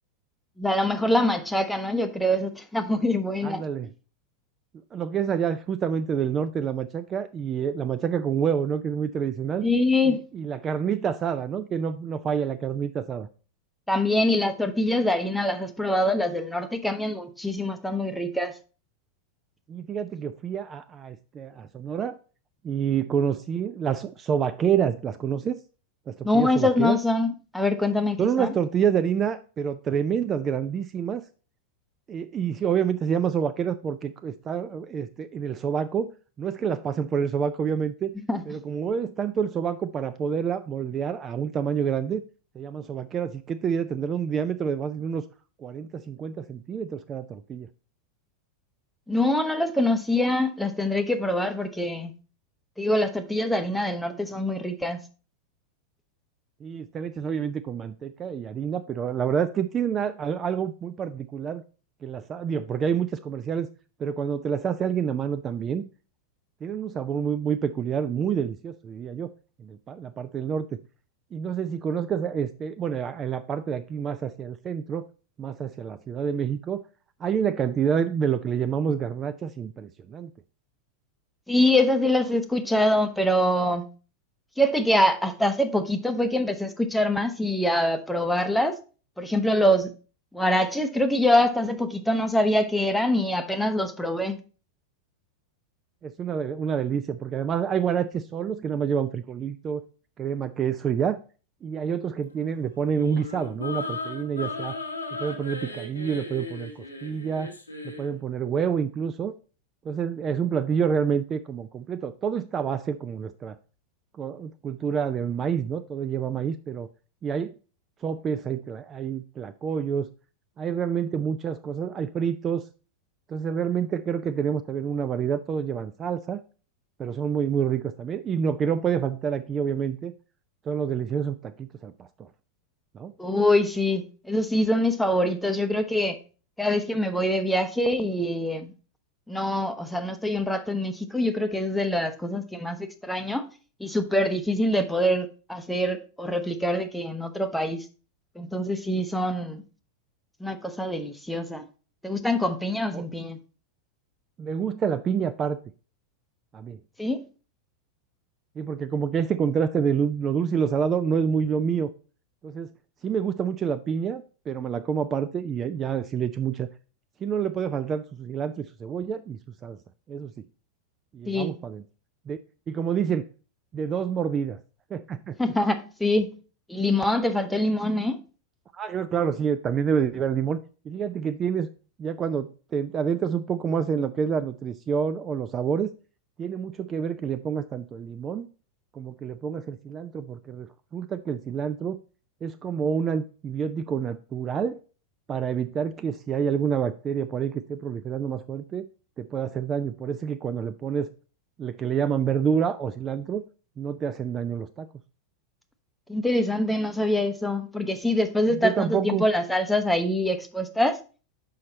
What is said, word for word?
O sea, a lo mejor la machaca, ¿no? Yo creo, esa está muy buena. Ándale. Lo que es allá justamente del norte, la machaca y eh, la machaca con huevo, ¿no? Que es muy tradicional. Y, Sí, y la carnita asada, ¿no? Que no, no falla la carnita asada. también, y las tortillas de harina, ¿las has probado? Las del norte cambian muchísimo, están muy ricas. Y fíjate que fui a, a, a, este, a Sonora y conocí las sobaqueras, ¿las conoces? Las No, tortillas esas no sobaqueras. son. A ver, cuéntame qué Son unas son. tortillas de harina, pero tremendas, grandísimas. eh, y sí, obviamente se llaman sobaqueras porque está este, en el sobaco. No es que las pasen por el sobaco, obviamente, pero como es tanto el sobaco para poderla moldear a un tamaño grande, se llaman sobaqueras. ¿Y qué te diré? Tendrán un diámetro de más de unos cuarenta cincuenta centímetros cada tortilla. No, no las conocía, las tendré que probar porque, te digo, las tortillas de harina del norte son muy ricas. Y están hechas obviamente con manteca y harina, pero la verdad es que tienen a- a- algo muy particular que las, ha- digo, porque hay muchas comerciales, pero cuando te las hace alguien a mano también, tienen un sabor muy, muy peculiar, muy delicioso, diría yo, en el pa- la parte del norte. Y no sé si conozcas, este, bueno, a- en la parte de aquí más hacia el centro, más hacia la Ciudad de México, hay una cantidad de lo que le llamamos garnachas impresionante. Sí, esas sí las he escuchado, pero fíjate que a- hasta hace poquito fue que empecé a escuchar más y a probarlas. Por ejemplo, los guaraches, creo que yo hasta hace poquito no sabía qué eran y apenas los probé. Es una, de- una delicia, porque además hay guaraches solos que nada más llevan frijolito, crema, queso y ya. Y hay otros que tienen, le ponen un guisado, ¿no? Una proteína, ya sea, le pueden poner picadillo, le pueden poner costilla, le pueden poner huevo incluso. Entonces es un platillo realmente como completo. Todo está a base como nuestra co- cultura del maíz, ¿no? Todo lleva maíz, pero y hay sopes, hay, tla- hay tlacoyos, hay realmente muchas cosas, hay fritos, entonces realmente creo que tenemos también una variedad, todos llevan salsa, pero son muy, muy ricos también. Y lo que no puede faltar aquí, obviamente, son los deliciosos taquitos al pastor, ¿no? Uy, sí, esos sí son mis favoritos. Yo creo que cada vez que me voy de viaje y no, o sea, no estoy un rato en México, yo creo que es de las cosas que más extraño y súper difícil de poder hacer o replicar de que en otro país. Entonces sí, son una cosa deliciosa. ¿Te gustan con piña o sin O- piña? Me gusta la piña aparte, a mí. ¿Sí? Sí, porque como que ese contraste de lu- lo dulce y lo salado no es muy lo mío. Entonces, sí me gusta mucho la piña, pero me la como aparte y ya, ya sí le echo mucha. Sí no le puede faltar su cilantro y su cebolla y su salsa, eso sí. Y vamos Sí. para adentro. De- y como dicen, de dos mordidas. Sí. Y limón, te faltó el limón, ¿eh? Ah, yo, claro, sí, también debe de llevar el limón. Y fíjate que tienes, ya cuando te adentras un poco más en lo que es la nutrición o los sabores, tiene mucho que ver que le pongas tanto el limón como que le pongas el cilantro, porque resulta que el cilantro es como un antibiótico natural para evitar que si hay alguna bacteria por ahí que esté proliferando más fuerte, te pueda hacer daño. Por eso es que cuando le pones le que le llaman verdura o cilantro, no te hacen daño los tacos. Qué interesante, no sabía eso. Porque sí, después de Yo estar tanto tiempo tampoco. las salsas ahí expuestas.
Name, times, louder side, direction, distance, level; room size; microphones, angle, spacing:
voice 1, 0.6-3.6 9.6-10.2 13.9-18.6 26.2-28.5 38.3-38.4 49.1-52.1 52.8-55.0 81.5-83.9 84.6-88.8 89.2-89.9 90.3-94.4 133.2-136.2 136.6-138.7 139.3-143.5 143.8-147.9 148.4-149.6 150.4-151.7 152.0-153.4 157.0-157.3 171.3-171.5 175.4-176.3 176.7-178.2 206.1-211.0, left 1 dB, 5° left, 0.7 m, -24 dB
voice 2, 3.4-3.9 4.9-9.7 10.0-13.3 19.7-22.2 22.6-25.6 26.1-27.0 28.2-31.2 32.1-36.1 36.4-38.1 38.5-42.2 42.6-45.2 45.6-47.7 56.6-61.6 62.0-63.7 64.0-65.8 66.6-69.3 69.6-70.7 71.3-75.1 75.4-76.8 77.2-80.3 96.0-99.9 100.2-101.2 101.6-104.8 105.2-107.5 107.8-109.3 109.9-113.6 114.2-116.9 117.2-117.5 118.0-120.1 120.6-122.6 123.3-126.4 127.0-130.1 130.7-132.3 132.9-133.1 152.9-153.1 154.4-155.6 156.5-156.8 158.6-161.9 162.4-162.7 163.0-166.7 167.2-169.8 170.1-170.3 171.1-171.8 172.3-172.4 172.7-173.2 173.7-174.6 174.9-175.3 178.7-180.6 180.9-181.7 182.0-185.9 186.4-188.5 188.9-192.0 192.4-194.8 195.3-198.9 199.2-201.1 201.6-203.4 203.8-204.9 208.5-209.2, right 7 dB, 25° right, 0.3 m, -28 dB
sound 1, 102.8-108.1, left 3 dB, 80° left, 1.1 m, -36 dB
5.7 x 5.3 x 4.1 m
figure-of-eight pair, 90°, 0 cm